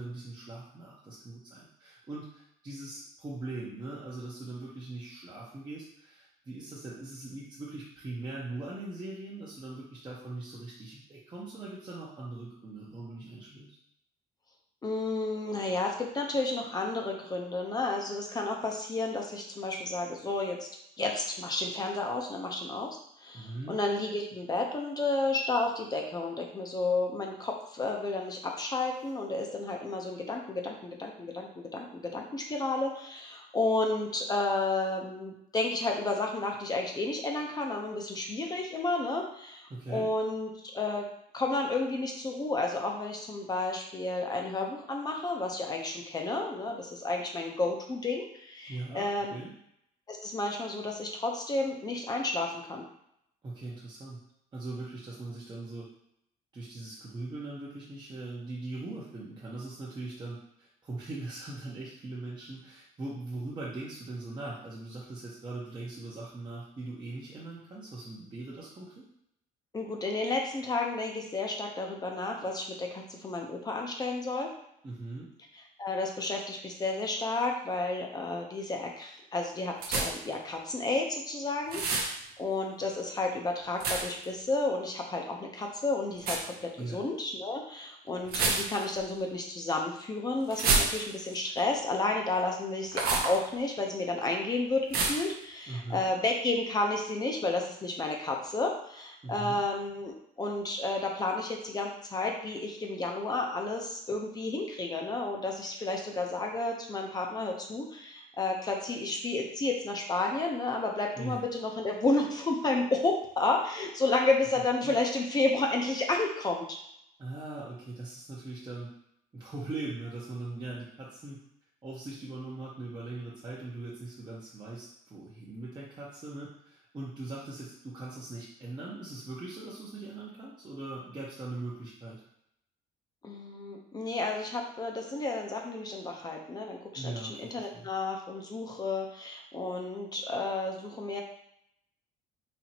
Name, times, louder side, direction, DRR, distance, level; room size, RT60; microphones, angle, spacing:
voice 1, 0.0-13.8 23.3-23.8 39.7-40.1 48.7-49.6 53.4-54.2 54.5-55.9 56.5-69.0 74.8-75.3 86.8-87.0 95.7-96.1 99.2-99.6 111.2-111.4 114.8-114.9 117.2-118.9 119.3-121.4 121.8-132.2 136.9-137.9, right 2 dB, 25° right, -6 dB, 0.9 m, -41 dB
voice 2, 14.8-20.7 21.0-22.9 23.2-41.1 41.3-49.3 50.1-52.9 69.7-74.5 75.8-116.8 133.2-141.2, left 2 dB, 25° left, 2 dB, 0.8 m, -32 dB
sound 1, 79.8-80.3 81.7-82.1 83.8-84.2 86.2-86.5 88.3-89.0 90.5-91.3 92.9-93.4 94.9-95.3, right 4 dB, 65° right, 0.8 m, -28 dB
4.2 x 2.8 x 2.9 m, 0.74 s
cardioid pair, 110°, 17 cm